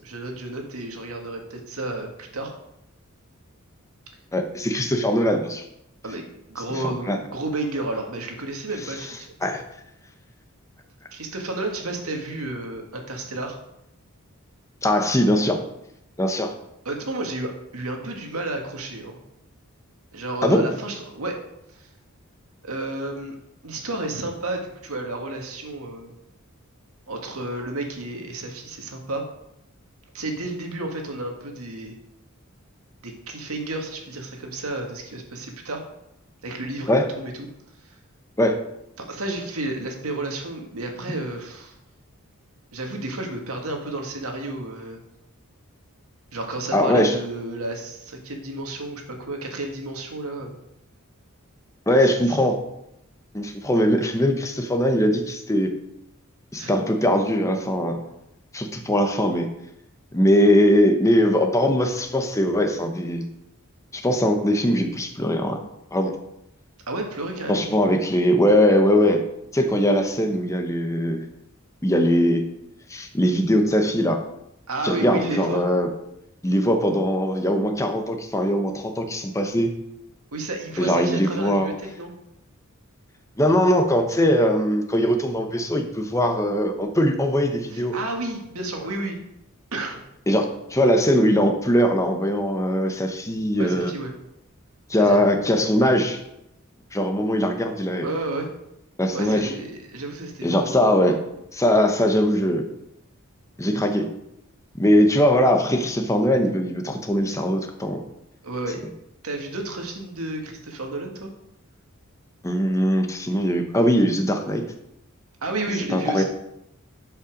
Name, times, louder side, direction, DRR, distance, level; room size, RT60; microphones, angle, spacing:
voice 1, 0.0-2.5 6.0-9.1 11.1-13.6 16.9-19.2 20.1-21.4 21.8-21.9 22.6-23.4 23.6-26.1 27.1-29.2 30.1-32.0 33.0-35.8 36.4-36.9 37.2-37.5 39.1-41.7 42.7-45.0 46.3-50.5 52.0-52.1 52.4-52.5 56.6-56.7 66.9-67.7 74.7-75.6 80.3-82.2 87.7-89.2 89.7-90.0 93.6-94.1 95.0-95.2 98.0-98.5 99.1-100.8 108.4-108.8 109.2-111.3 115.4-116.2, right 2 dB, 90° right, 2 dB, 2.0 m, -31 dB
voice 2, 4.3-5.6 6.8-7.2 9.4-9.6 14.8-15.6 16.2-16.5 20.4-20.7 36.9-37.1 38.4-38.6 46.7-47.1 51.9-52.6 53.3-55.7 56.5-58.0 58.5-59.5 60.1-63.2 63.9-65.6 65.9-66.1 67.5-69.3 69.5-71.2 71.8-72.4 72.9-74.2 74.8-75.9 76.4-79.7 80.8-81.7 83.4-87.9 90.3-93.9 94.9-96.2 96.9-98.1 99.0-99.5 100.4-101.2 101.5-102.7 103.6-104.1 104.8-108.0 112.4-114.6 115.9-116.2, equal, 15° left, 5 dB, 1.0 m, -21 dB
11.0 x 5.7 x 5.3 m, 0.83 s
head